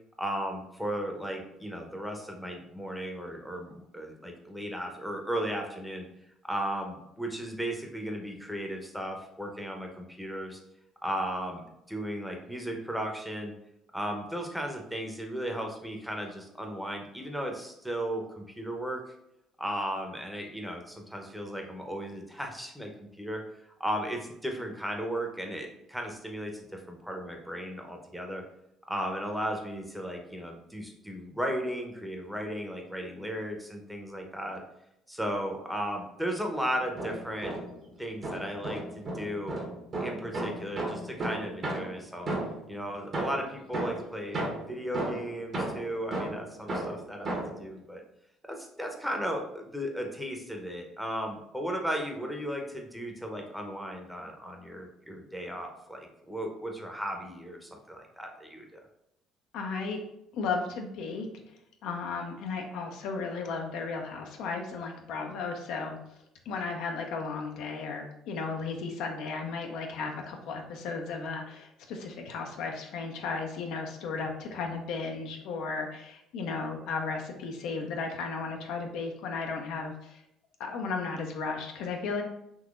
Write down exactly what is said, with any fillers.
um, for like, you know, the rest of my morning or or uh, like late after or early afternoon, um, which is basically going to be creative stuff, working on my computers, um, doing like music production, um, those kinds of things. It really helps me kind of just unwind, even though it's still computer work. Um, and it, you know, it sometimes feels like I'm always attached to my computer. Um, it's a different kind of work, and it kind of stimulates a different part of my brain altogether. Um, it allows me to like, you know, do do writing, creative writing, like writing lyrics and things like that. So um, there's a lot of different things that I like to do in particular, just to kind of enjoy myself. You know, a lot of people like to play video games too. I mean, that's some stuff that I like to do, but that's that's kind of the, a taste of it. Um, but what about you? What do you like to do to like unwind on on your your day off? Like, what what's your hobby or something like that that you would do? I love to bake, um, and I also really love The Real Housewives and, like, Bravo, so when I've had, like, a long day or, you know, a lazy Sunday, I might, like, have a couple episodes of a specific Housewives franchise, you know, stored up to kinda binge or, you know, a recipe saved that I kinda wanna try to bake when I don't have uh, when I'm not as rushed, because I feel like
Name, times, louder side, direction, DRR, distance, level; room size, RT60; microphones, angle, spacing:
voice 1, 0.2-6.0 6.4-10.6 11.0-11.6 11.9-13.5 13.9-19.0 19.6-23.4 23.8-28.4 28.9-34.6 35.1-37.5 38.0-39.6 40.0-42.3 42.7-48.0 48.5-58.8, equal, ahead, 2 dB, 0.7 m, -35 dB
Metallic Hollow Thuds Various, 36.8-37.9 38.2-42.7 43.1-47.7, right 2 dB, 45° right, 1.0 m, -35 dB
voice 2, 59.5-60.0 60.3-61.3 61.8-66.0 66.5-80.2 80.6-82.2, left 4 dB, 75° left, 3 dB, 0.5 m, -35 dB
3.7 x 2.8 x 2.5 m, 0.80 s
supercardioid pair, 75°, 0 cm